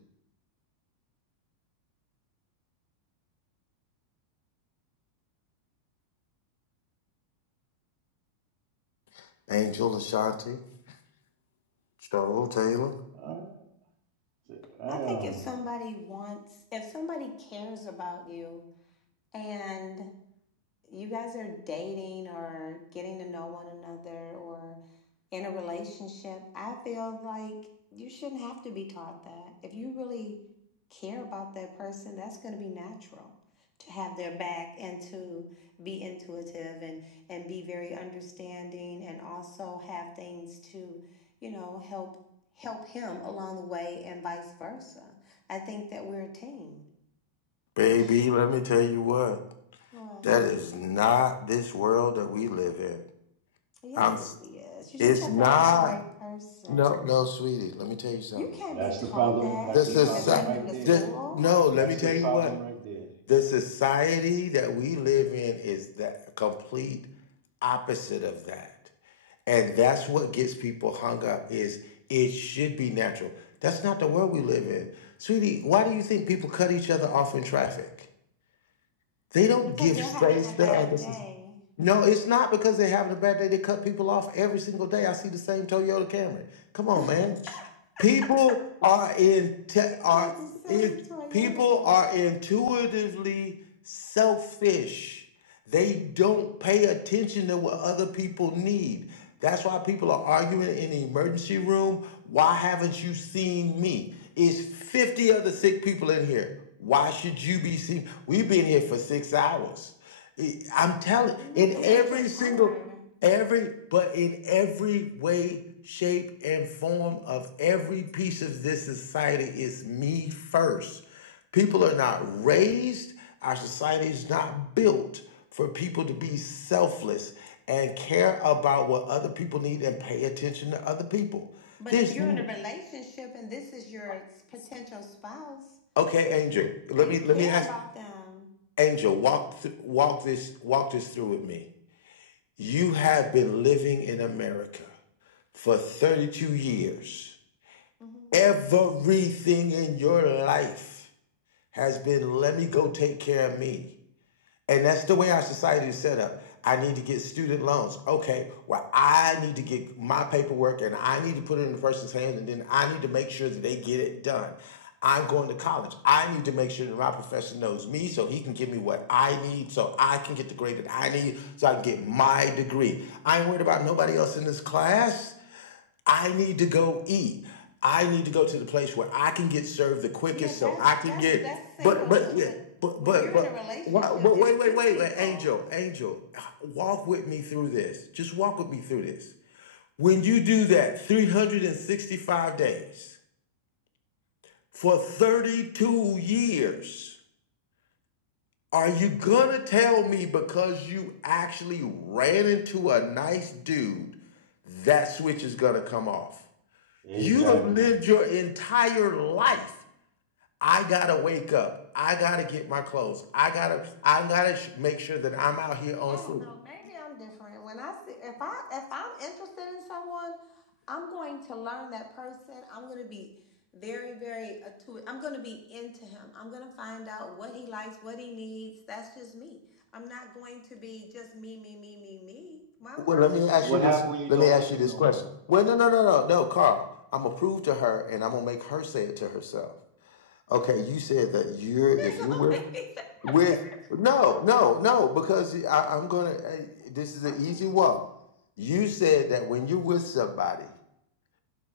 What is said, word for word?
Angel Ashanti, Joe Taylor. I think if somebody wants, if somebody cares about you and you guys are dating or getting to know one another or in a relationship, I feel like you shouldn't have to be taught that. If you really care about that person, that's going to be natural to have their back and to be intuitive and, and be very understanding and also have things to, you know, help help him along the way and vice versa. I think that we're a team. Baby, let me tell you what. what? That is not this world that we live in. Yes, yes. It's not. Right person. No, no, sweetie. Let me tell you something. You can't That's be the problem. That. This is right this, no. Let That's me tell you what. Right the society that we live in is the complete opposite of that, and that's what gets people hung up. Is it should be natural. That's not the world we live in, sweetie. Why do you think people cut each other off in traffic? They don't because give space to others. No, it's not because they're having a bad day. They cut people off every single day. I see the same Toyota Camry. Come on, man. People are in te- are in, people are intuitively selfish. They don't pay attention to what other people need. That's why people are arguing in the emergency room. Why haven't you seen me? It's fifty other sick people in here. Why should you be seen? We've been here for six hours. I'm telling in every single, every, but in every way, shape, and form of every piece of this society is me first. People are not raised. Our society is not built for people to be selfless and care about what other people need and pay attention to other people. But There's if you're in a relationship and this is your potential spouse, okay, Angel, let me let me ask. About them. Angel, walk th- walk this walk this through with me. You have been living in America for thirty-two years. Mm-hmm. Everything in your life has been, let me go take care of me. And that's the way our society is set up. I need to get student loans. Okay, well, I need to get my paperwork and I need to put it in the person's hands and then I need to make sure that they get it done. I'm going to college. I need to make sure that my professor knows me so he can give me what I need so I can get the grade that I need so I can get my degree. I ain't worried about nobody else in this class. I need to go eat. I need to go to the place where I can get served the quickest yeah, so I can that's, get... That's but, but, yeah, but, but, but, but, but wait, wait, wait, wait, Angel, Angel, walk with me through this. Just walk with me through this. When you do that three hundred sixty-five days, for thirty-two years, are you gonna tell me because you actually ran into a nice dude, that switch is gonna come off? Exactly. You have lived your entire life. I gotta wake up. I gotta get my clothes. I gotta. I gotta make sure that I'm out here on food. No, maybe I'm different. When I see, if I if I'm interested in someone, I'm going to learn that person. I'm going to be very, very attuned. I'm going to be into him. I'm going to find out what he likes, what he needs. That's just me. I'm not going to be just me, me, me, me, me. My well, let me ask you this. Let me ask you this question. Well, no, no, no, no, no, Carl. I'm gonna prove to her, and I'm gonna make her say it to herself. Okay, you said that you're if you were with no, no, no, because I, I'm gonna. This is an easy walk. You said that when you're with somebody,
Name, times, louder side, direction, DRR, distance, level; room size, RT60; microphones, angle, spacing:
voice 1, 9.2-10.6 12.1-12.9 47.8-49.4 50.2-53.0 54.0-54.3 55.0-55.9 56.7-58.4 59.7-60.4 60.9-61.0 61.3-62.5 63.3-67.0 67.6-68.7 69.5-71.8 72.1-73.3 73.6-77.9 79.3-81.0 81.8-86.4 86.7-87.4 88.0-88.5 88.8-90.3 90.7-90.9 91.3-93.5 93.9-95.2 95.7-104.1 104.4-106.5 106.8-112.7 113.2-115.6 115.9-125.1 125.5-131.5 131.9-132.4 136.0-137.6 138.8-141.6 142.6-144.9 145.5-147.3 148.3-151.1 151.7-153.9 154.7-175.8 176.1-181.4 181.8-182.5 182.8-183.5 183.9-189.2 189.6-193.1 194.7-197.2 198.7-204.1 204.7-206.3 207.2-209.7 210.6-216.4 233.0-233.9 234.3-235.2 235.5-239.7 240.5-242.6 243.2-243.5 243.9-248.1 248.6-250.7, left 9 dB, 70° left, 10 dB, 0.9 m, -25 dB
voice 2, 13.2-13.6 14.5-15.4 58.7-61.0 61.8-63.1 207.0-207.9 233.6-235.2, right 6 dB, 40° right, 3 dB, 2.1 m, -31 dB
voice 3, 14.9-18.7 19.3-20.1 20.9-24.8 25.3-27.6 27.9-30.4 30.9-33.3 33.8-42.1 42.6-46.8 47.9-48.2 49.9-50.8 53.8-57.1 58.3-61.5 79.6-81.6 86.9-87.2 87.5-87.7 88.0-88.1 89.9-92.0 111.4-113.0 131.8-135.8 137.0-138.5 148.0-148.3 180.3-182.5 183.0-185.5 216.1-223.3 223.7-229.6 229.9-233.7 241.9-242.8 243.2-243.3 243.6-243.8 244.3-244.4 247.2-247.6, left 4 dB, 20° left, 3 dB, 1.6 m, -40 dB
11.5 x 7.1 x 5.8 m, 0.74 s
supercardioid pair, 175°, 0 cm